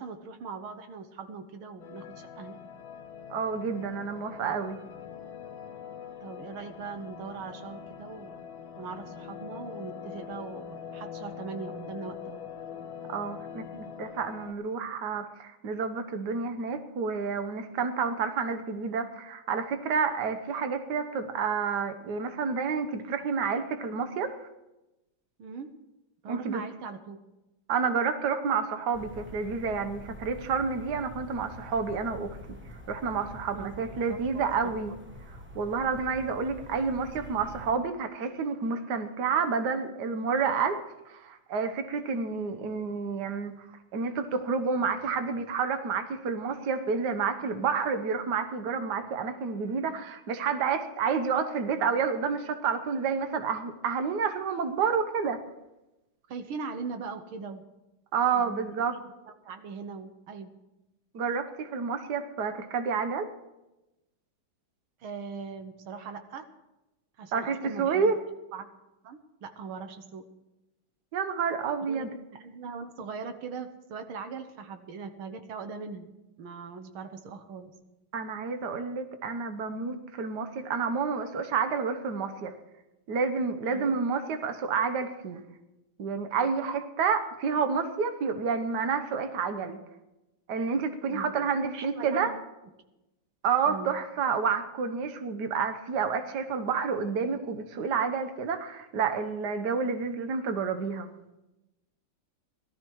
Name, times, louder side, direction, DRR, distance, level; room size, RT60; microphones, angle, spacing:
voice 1, 0.0-2.6 6.2-8.5 8.8-12.4 25.4-25.7 26.2-27.2 33.5-34.5 56.3-57.6 58.3-58.9 59.3-60.5 65.0-66.5 67.2-68.2 68.5-68.7 69.0-70.3 71.9-76.1 76.4-77.7 83.7-83.9 91.1-91.3 91.6-92.4 93.6-93.9, right 5 dB, 80° right, 8 dB, 1.9 m, -40 dB
sound 1, 1.8-14.5, left 8 dB, 80° left, 1.7 m, -43 dB
voice 2, 3.3-4.8 13.1-13.6 14.0-24.4 26.3-26.6 27.7-32.4 32.9-34.9 35.3-43.6 43.9-55.4 58.1-59.0 61.1-63.3 67.3-68.2 71.1-72.1 78.1-82.5 83.1-85.4 86.0-89.8 90.5-92.3 93.4-101.1, right 5 dB, 55° right, 8 dB, 1.6 m, -29 dB
sound 2, 28.9-37.7, left 1 dB, 10° right, 0.9 m, -46 dB
18.0 x 13.0 x 4.6 m, 0.96 s
omnidirectional pair, 2.3 m